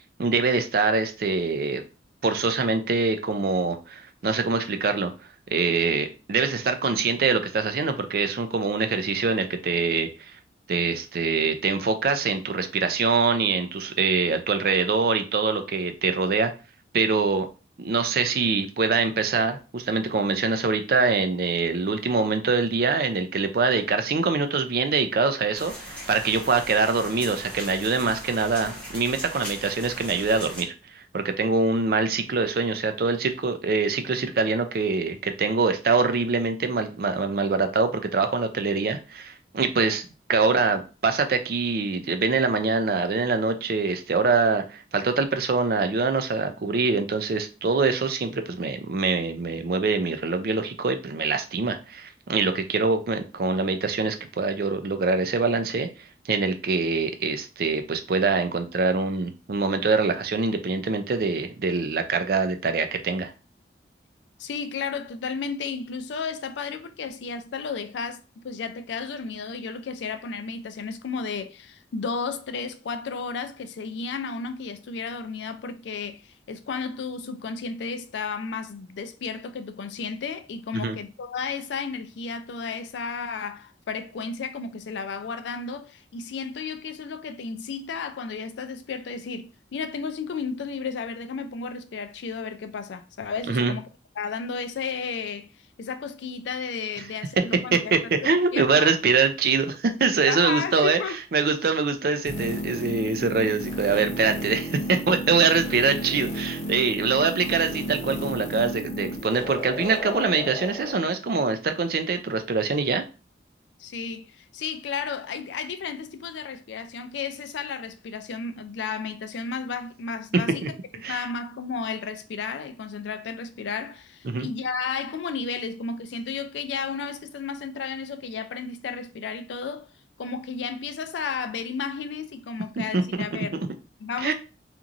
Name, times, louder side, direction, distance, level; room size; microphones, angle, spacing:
voice 1, 0.2-1.8 2.2-5.1 5.5-10.3 10.7-16.5 16.9-17.5 17.8-55.9 56.3-63.3 80.7-81.0 93.5-93.7 97.7-98.0 98.2-101.0 101.3-113.0 120.6-120.7 121.0-121.2 124.2-124.5 132.9-133.0 134.2-134.3, right 4 dB, 55° right, 0.4 m, -24 dB
sound 1, 25.5-30.6, equal, 5° left, 0.8 m, -39 dB
voice 2, 64.4-93.9 94.2-95.5 95.8-98.0 98.2-99.0 100.3-101.2 113.8-120.7 121.1-129.9 130.2-133.6 134.0-134.3, left 5 dB, 80° left, 0.4 m, -33 dB
sound 2, 102.3-110.9, equal, 40° left, 0.7 m, -33 dB
2.9 x 2.5 x 2.5 m
head